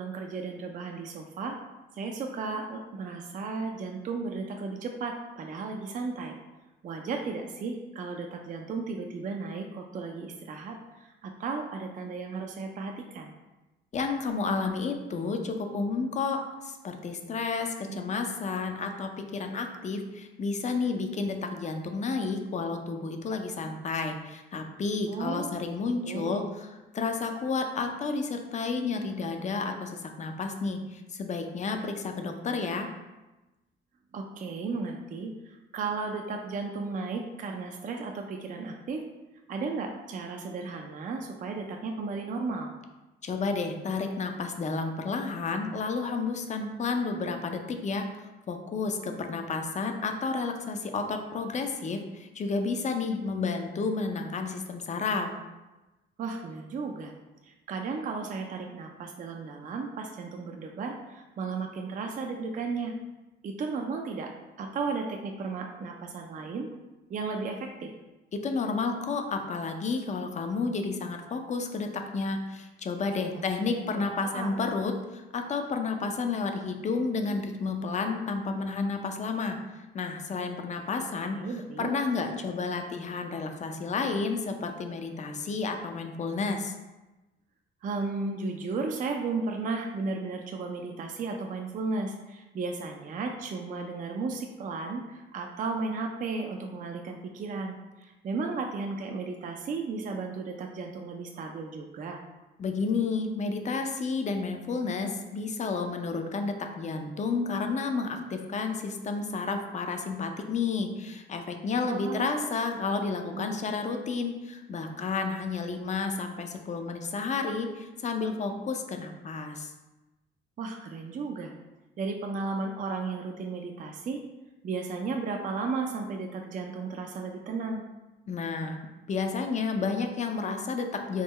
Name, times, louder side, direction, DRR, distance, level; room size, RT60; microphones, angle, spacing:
voice 1, 0.0-1.6 1.9-6.3 6.8-13.3 17.9-18.1 25.1-25.5 26.0-26.5 34.1-39.0 39.5-42.7 56.2-57.1 57.4-62.9 63.4-64.3 64.6-66.7 67.1-67.9 73.3-73.4 73.7-74.7 81.3-81.9 87.8-102.2 111.9-112.3 113.3-113.6 120.6-121.5 122.0-124.2 124.6-127.8, right 4 dB, 40° right, 2 dB, 0.4 m, -34 dB
voice 2, 13.9-32.9 43.2-55.3 68.3-79.6 79.9-81.4 81.8-86.7 102.6-119.7 128.3-128.8 129.1-131.2, left 4 dB, 35° left, 5 dB, 0.5 m, -31 dB
3.7 x 2.1 x 4.1 m, 1.1 s
cardioid pair, 90°, 20 cm